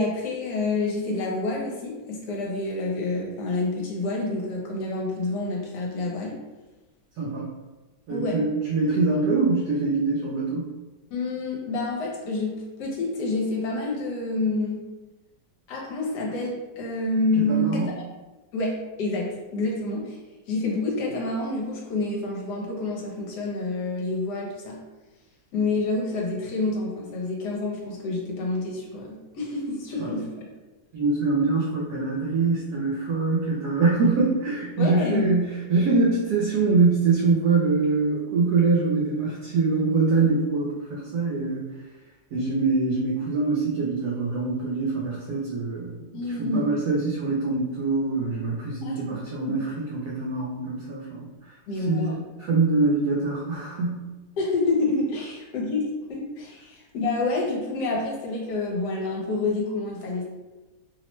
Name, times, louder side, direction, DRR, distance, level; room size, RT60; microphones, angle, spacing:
voice 1, 0.0-6.4 8.1-8.4 11.1-14.8 15.7-17.9 18.5-20.2 20.5-24.8 25.5-30.5 34.8-35.3 46.1-46.7 48.8-48.9 49.4-49.5 51.7-52.2 54.4-60.3, left 2 dB, 70° left, -1 dB, 1.2 m, -28 dB
voice 2, 7.2-7.5 8.1-10.7 17.4-18.0 30.0-30.1 30.9-41.7 42.3-54.1, right 3 dB, 70° right, -4 dB, 1.0 m, -24 dB
3.0 x 2.0 x 3.0 m, 1.1 s
omnidirectional pair, 1.9 m